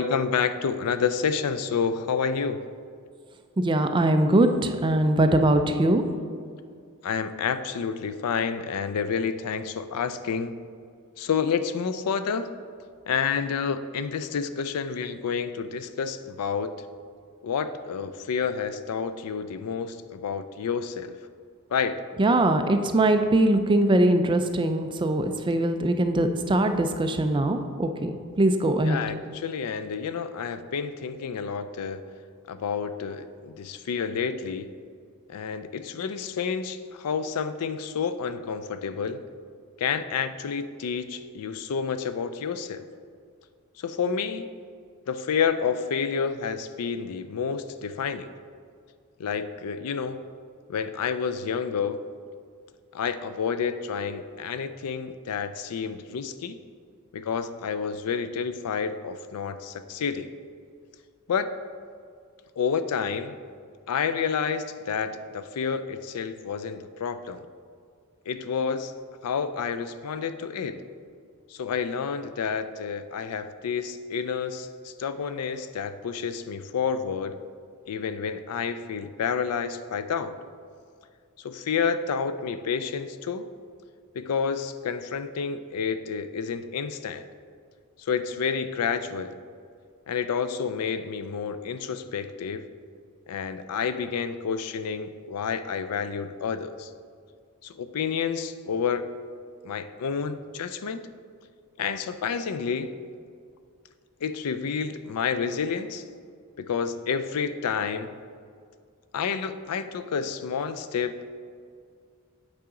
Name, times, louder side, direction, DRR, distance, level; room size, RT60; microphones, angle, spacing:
voice 1, 0.0-2.6 7.0-10.6 11.2-12.5 13.1-16.7 17.4-21.1 21.7-22.0 28.8-32.0 32.5-34.7 35.3-39.2 39.8-42.9 43.8-44.5 45.1-48.3 49.2-50.2 50.7-52.0 52.9-56.6 57.1-60.3 61.3-61.5 62.6-63.4 63.9-67.4 68.3-68.9 69.2-70.8 71.5-77.4 77.9-80.4 81.4-83.5 84.1-87.2 88.0-89.4 90.1-92.6 93.3-96.9 97.6-99.1 99.6-101.1 101.8-102.9 104.2-106.0 106.6-108.1 109.1-111.3, left 6 dB, 80° left, 11 dB, 0.4 m, -29 dB
voice 2, 3.6-6.1 22.2-29.0, right 1 dB, 20° right, 7 dB, 0.4 m, -22 dB
8.6 x 4.9 x 3.7 m, 2.2 s
head